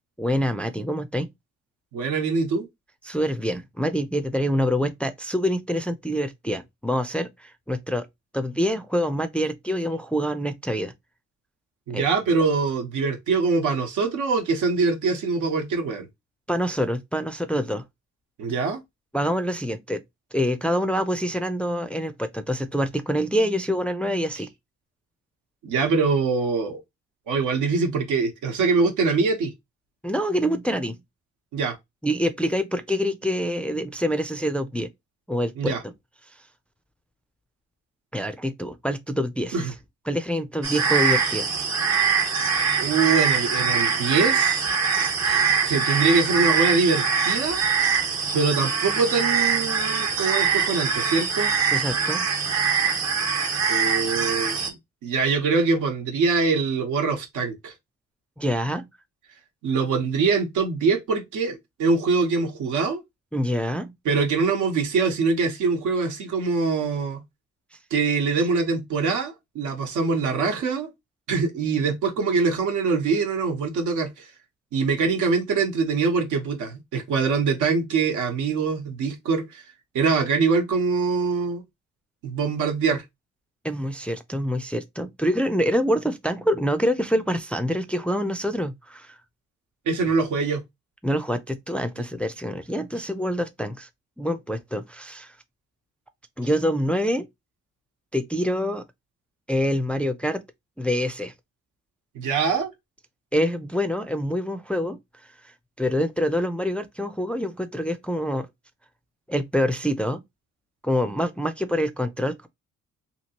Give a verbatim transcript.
Buena, Mati, ¿cómo estáis? Buena, bien, ¿y tú? Súper bien. Mati, te te traigo una propuesta súper interesante y divertida. Vamos a hacer nuestro top diez juegos más divertidos que hemos jugado en nuestra vida. Eh, Ya, pero divertido como para nosotros o que sean divertidos así como para cualquier weón. para nosotros, para nosotros dos. ¿Ya? Hagamos lo siguiente. Eh, cada uno va posicionando en el puesto. Entonces tú partís con el diez, yo sigo con el nueve y así. Ya, pero. O igual difícil porque. O sea, que me gusten a mí y a ti. No, que te gusten a ti. Ya, Y, y explicáis por qué creéis que de- se merece ese top diez o el ya. puesto. Ya, partís tú. ¿Cuál es tu top diez? ¿Cuál dejarías en top diez juego divertido? Uh, en el, en el diez que tendría que ser una buena divertida, pero tampoco tan. Como descojonante, ¿cierto? Exacto. Eh, ya, yo creo que pondría el War of Tank. Ya, Lo pondría en top diez porque es un juego que hemos jugado ya. pero que no nos hemos viciado, sino que ha sido un juego así como que le demos una temporada, la pasamos la raja y después como que lo dejamos en el olvido y no nos hemos vuelto a tocar. Y mecánicamente era entretenido porque, puta, escuadrón de tanque, amigos, Discord, era bacán igual como bombardear. Es muy cierto, muy cierto. Pero yo creo que era World of Tanks. No, creo que fue el War Thunder el que jugamos nosotros. Ese no lo jugué yo. No lo jugaste tú, ah, entonces tercer. Ya, entonces World of Tanks. Buen puesto. Yo top nueve te tiro el Mario Kart D S. ¿Ya? Es bueno, es muy buen juego, pero dentro de todos los Mario Kart que hemos jugado, yo encuentro que es como el peorcito. Como más, más que por el control.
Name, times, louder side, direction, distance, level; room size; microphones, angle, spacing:
voice 1, 0.2-1.3 3.0-8.1 8.3-10.9 11.9-12.0 16.5-17.8 19.1-20.0 20.3-24.5 30.0-31.0 32.0-34.9 35.3-35.9 38.1-39.7 40.1-41.5 51.7-52.3 58.4-58.9 63.3-63.9 83.6-89.2 91.0-93.9 94.2-95.4 96.4-97.3 98.1-98.8 99.5-100.4 100.8-101.3 103.3-105.0 105.4-108.5 109.3-110.2 110.8-112.5, equal, 5° left, 0.3 m, -26 dB
voice 2, 1.9-2.7 11.9-16.1 18.4-18.8 25.6-26.8 27.3-29.5 31.5-31.8 35.6-35.8 39.5-39.7 42.8-44.7 45.6-47.6 48.3-51.5 53.7-57.7 59.6-63.0 64.0-67.2 67.9-70.9 71.3-74.3 74.7-79.6 79.9-81.6 82.2-83.0 89.9-90.6 102.1-102.7, right 4 dB, 85° right, 1.0 m, -23 dB
sound 1, 40.6-54.7, right 6 dB, 60° right, 1.0 m, -23 dB
3.0 x 2.8 x 2.8 m
cardioid pair, 90°, 30 cm